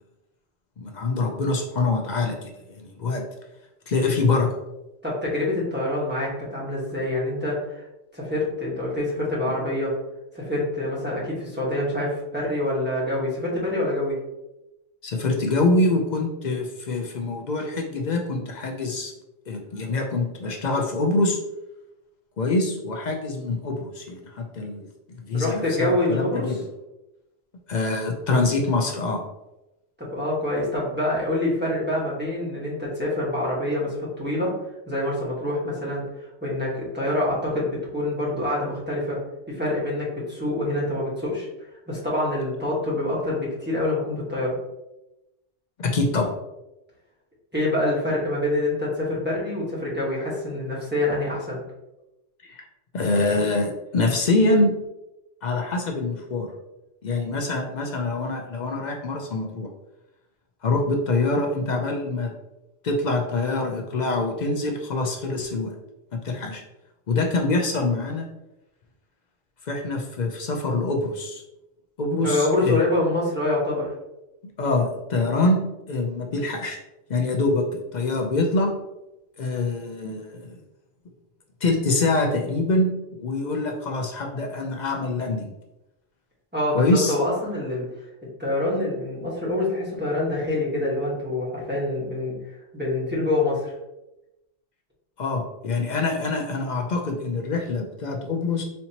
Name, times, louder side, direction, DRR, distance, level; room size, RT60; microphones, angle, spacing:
voice 1, 0.8-3.2 3.9-4.5 15.0-19.1 19.5-21.4 22.4-24.9 25.2-26.6 27.7-29.2 45.8-46.3 52.4-52.6 52.9-54.7 55.4-56.5 57.0-59.7 60.6-62.3 62.8-65.7 66.1-66.6 67.1-68.2 69.6-71.4 72.0-72.8 74.6-76.8 77.1-78.7 79.4-80.6 81.6-85.5 86.8-87.1 95.2-98.6, left 2 dB, 60° left, 1 dB, 0.4 m, -25 dB
voice 2, 5.0-7.8 8.1-9.9 10.3-14.2 25.3-26.4 30.1-34.5 34.9-39.2 39.5-41.5 41.9-44.6 47.5-51.6 72.2-73.9 86.5-87.9 88.4-93.7, left 1 dB, 10° right, -6 dB, 1.2 m, -26 dB
4.3 x 2.8 x 2.8 m, 0.94 s
omnidirectional pair, 1.2 m